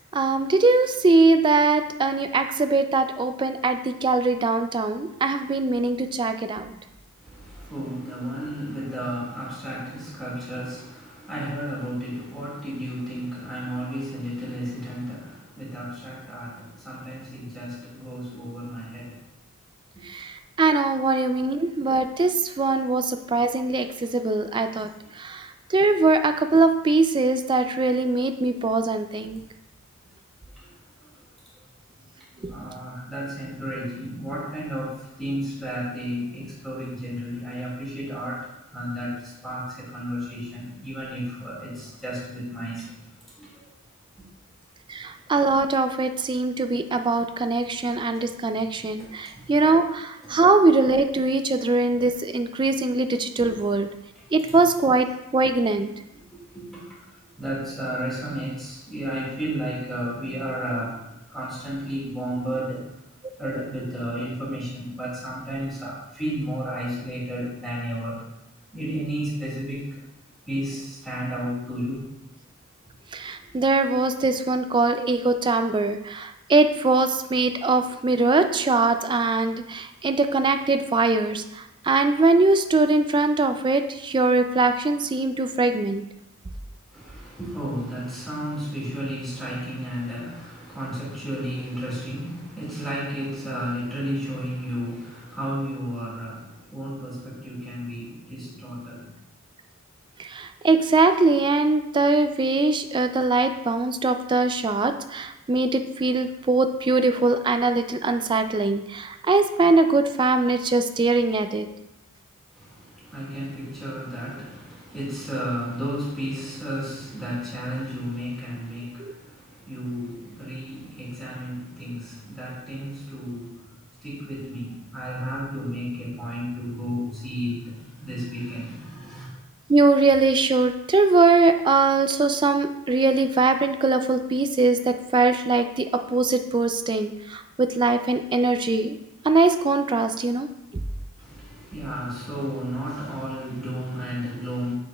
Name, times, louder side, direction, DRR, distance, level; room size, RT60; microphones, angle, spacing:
voice 1, 0.1-6.7 20.0-24.9 25.2-29.4 32.4-32.5 44.9-53.9 54.3-55.1 55.3-55.9 73.1-86.0 100.2-111.7 119.0-119.1 129.7-139.0 139.2-140.5, right 3 dB, 20° right, 8 dB, 0.3 m, -21 dB
voice 2, 7.2-19.2 19.9-20.0 30.6-30.7 31.0-31.1 32.4-42.9 43.4-43.6 48.3-48.7 49.0-49.6 50.2-50.4 53.4-53.6 54.2-54.3 56.1-62.8 63.4-68.2 68.7-70.0 70.5-72.1 86.9-99.1 112.5-123.7 124.0-129.3 141.2-144.7, equal, ahead, -7 dB, 1.9 m, -33 dB
9.0 x 4.9 x 2.3 m, 0.89 s
head